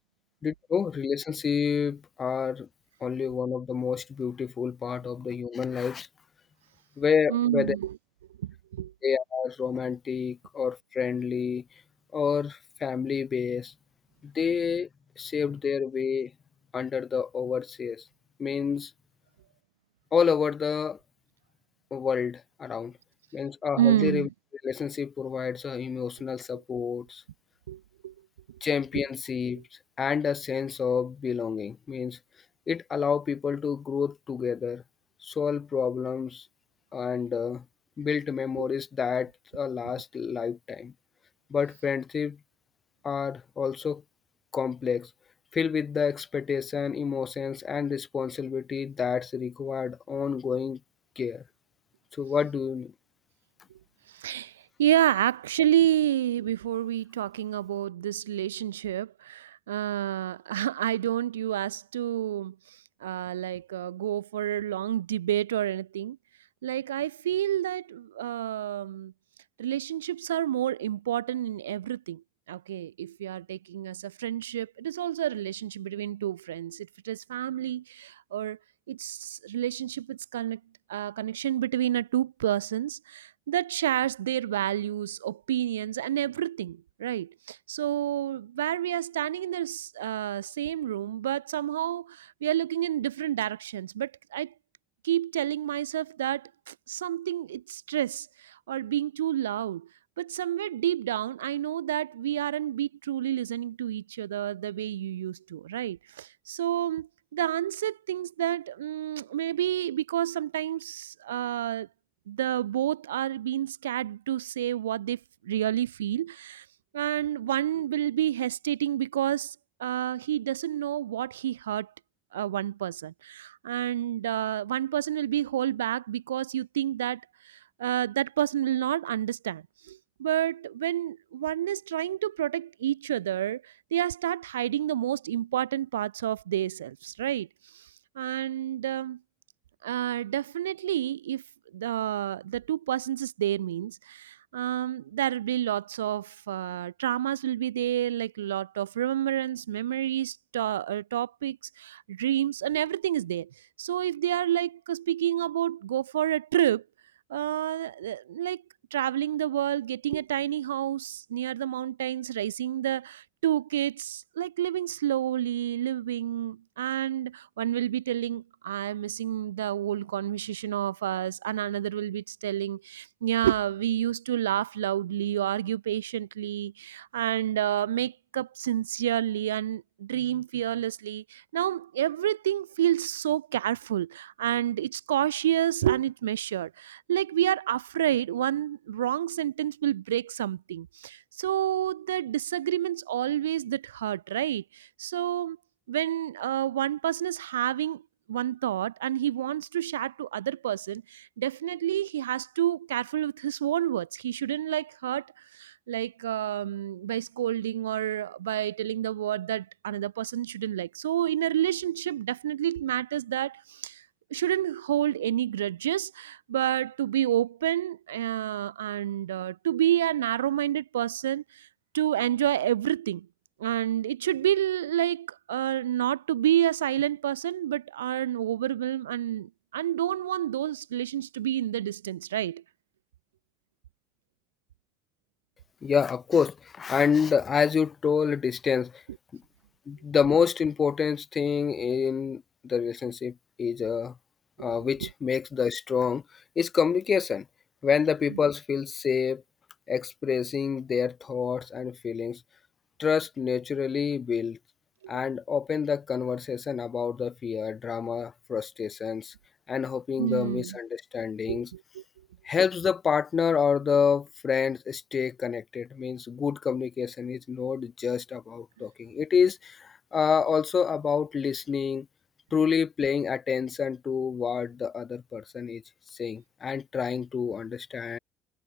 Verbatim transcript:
Did you know relationships are only one of the most beautiful part of the human lives, where whether Mm. they are romantic or friendly or family based, they shaped their way under the overseas means all over the world around. Means a healthy re- Mm. relationship provides a emotional support, championships, and a sense of belonging. Means it allow people to grow together, solve problems, and uh, build memories that uh, last lifetime. But friendships are also complex, filled with the expectation, emotions, and responsibility that's required ongoing care. So, what do you? Yeah, actually, before we talking about this relationship, uh, I don't you ask to uh, like uh, go for a long debate or anything. Like I feel that um, relationships are more important in everything. Okay, if we are taking as a friendship, it is also a relationship between two friends. If it is family, or it's relationship, it's connect uh, connection between a two persons that shares their values, opinions, and everything, right? So where we are standing in the s- uh, same room, but somehow we are looking in different directions, but I keep telling myself that something, it's stress or being too loud, but somewhere deep down I know that we aren't be truly listening to each other the way you used to, right? So the answer thinks that mm, maybe because sometimes uh, the both are being scared to say what they f- really feel, and one will be hesitating because uh, he doesn't know what he hurt uh, one person, and uh, one person will be hold back because you think that uh, that person will not understand. But when one is trying to protect each other, they are start hiding the most important parts of themselves, right? And um, uh, definitely if the the two persons is there means um, there will be lots of uh, traumas will be there, like lot of remembrance, memories, to- uh, topics, dreams, and everything is there. So if they are like speaking about go for a trip, uh, like traveling the world, getting a tiny house near the mountains, raising the two kids, like living slowly living, and one will be telling I'm missing the old conversation of us, and another will be telling yeah, we used to laugh loudly, argue patiently, and uh, make up sincerely and dream fearlessly. Now everything feels so careful, and it's cautious and it's measured, like we are afraid one wrong sentence will break something. So the disagreements always that hurt, right? So when uh, one person is having one thought and he wants to share to other person, definitely he has to careful with his own words. He shouldn't like hurt, like um, by scolding or by telling the word that another person shouldn't like. So in a relationship, definitely it matters that shouldn't hold any grudges, but to be open uh, and uh, to be a narrow minded person, to enjoy everything. And it should be l- like uh, not to be a silent person but an overwhelmed, and and don't want those relations to be in the distance, right? Yeah, of course. And as you told, distance. The most important thing in the relationship is uh, uh, which makes the strong is communication. When the people feel safe expressing their thoughts and feelings, trust naturally builds and open the conversation about the fear, drama, frustrations, and hoping the Hmm. misunderstandings helps the partner or the friends stay connected. Means good communication is not just about talking, it is uh, also about listening, truly paying attention to what the other person is saying and trying to understand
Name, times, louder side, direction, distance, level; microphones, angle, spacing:
voice 1, 0.4-2.7 3.0-6.1 7.0-7.8 9.0-11.6 12.1-13.7 14.2-14.9 15.2-16.3 16.7-18.0 18.4-18.9 20.1-21.0 21.9-22.9 23.3-24.3 24.6-27.2 28.6-29.6 30.0-32.2 32.7-34.8 35.2-36.4 36.9-37.6 38.0-40.9 41.5-42.4 43.0-44.0 44.5-45.1 45.5-50.8 51.2-51.4 52.2-52.9 235.8-239.0 239.3-239.4 239.9-244.1 244.6-246.2 246.6-247.4 247.8-249.4 249.9-252.4 253.0-254.6 255.1-259.3 259.7-261.7 262.4-272.1 272.5-275.8 276.2-278.2, left 6 dB, 35° left, 2.5 m, -28 dB
voice 2, 7.3-8.0 8.4-8.9 23.8-24.3 27.7-28.1 28.9-29.0 38.6-38.7 54.1-66.2 66.6-69.1 69.6-72.2 72.5-78.6 78.9-80.6 80.9-94.5 95.0-99.9 100.2-111.9 112.3-115.2 115.4-116.7 116.9-121.9 122.3-137.9 138.2-139.2 139.8-141.4 141.7-153.5 153.8-156.8 157.3-158.6 158.9-195.6 195.9-198.0 198.3-214.0 214.3-221.7 221.9-223.3 223.6-232.6 245.0-245.1 255.0-255.1 260.2-260.8 261.5-262.0, right 12 dB, 80° right, 0.4 m, -29 dB
figure-of-eight pair, 60°, 0 cm